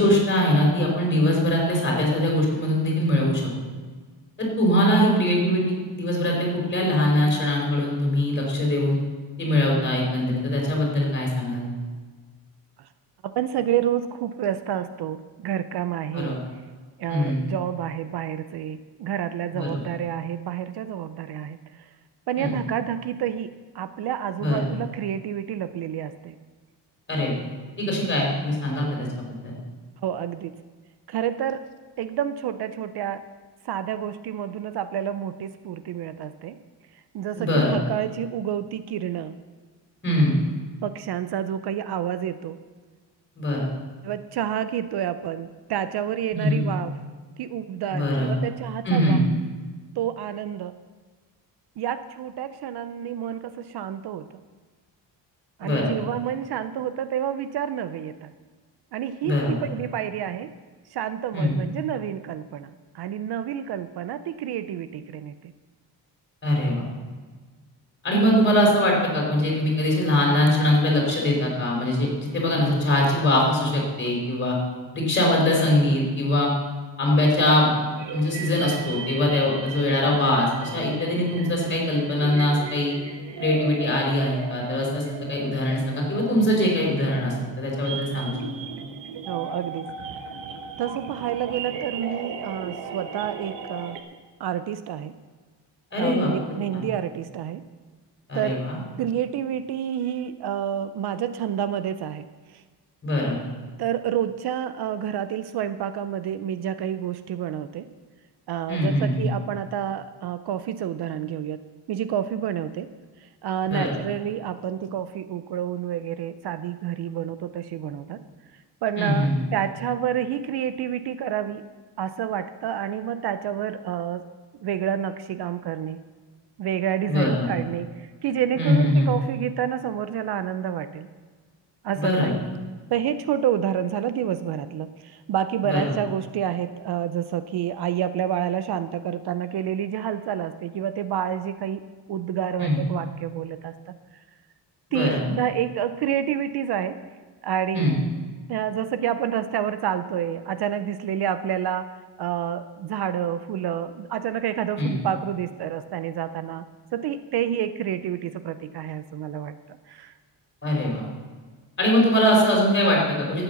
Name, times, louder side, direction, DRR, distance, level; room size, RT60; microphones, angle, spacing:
voice 1, 0.0-3.5 4.4-5.6 6.0-9.0 9.4-11.7 16.1-16.4 17.1-17.4 19.5-19.7 22.4-22.5 24.4-24.7 27.1-27.3 27.8-29.1 29.4-29.5 37.4-37.8 40.0-40.4 43.4-43.7 46.3-46.6 47.9-48.3 48.8-49.2 55.6-56.0 59.2-59.5 61.3-61.5 66.4-66.8 68.0-74.6 74.9-76.5 77.0-82.9 83.4-88.4 95.9-96.3 96.7-96.8 98.3-98.8 103.0-103.4 108.7-109.3 113.6-114.0 119.0-119.4 127.1-127.5 128.6-129.1 132.0-132.3 135.7-135.9 142.6-142.8 144.9-145.2 147.7-147.9 154.8-154.9 160.6-161.0 161.8-163.4, left 1 dB, 25° left, -2 dB, 4.6 m, -22 dB
voice 2, 13.2-16.4 17.0-21.6 22.3-26.4 30.0-30.5 31.1-31.6 32.0-33.2 33.6-36.5 37.1-39.3 40.8-42.6 44.0-46.9 47.4-49.2 50.0-50.7 51.8-54.3 55.6-58.3 58.9-60.5 60.9-65.3 89.3-89.9 90.8-94.0 94.4-95.1 96.0-97.6 98.3-98.6 99.0-102.3 102.5-102.6 103.8-107.9 108.5-111.6 111.9-112.9 113.4-118.2 118.8-121.6 122.0-124.2 124.6-126.0 126.6-131.1 131.8-132.4 132.9-141.8 142.1-143.7 144.9-147.0 147.4-147.9 148.5-151.9 152.2-156.6 156.9-159.5 159.9-160.1, right 10 dB, 60° right, 12 dB, 0.6 m, -28 dB
sound 1, 78.0-94.0, right 6 dB, 80° right, 1.3 m, -37 dB
12.5 x 9.0 x 7.0 m, 1.4 s
cardioid pair, 160°, 43 cm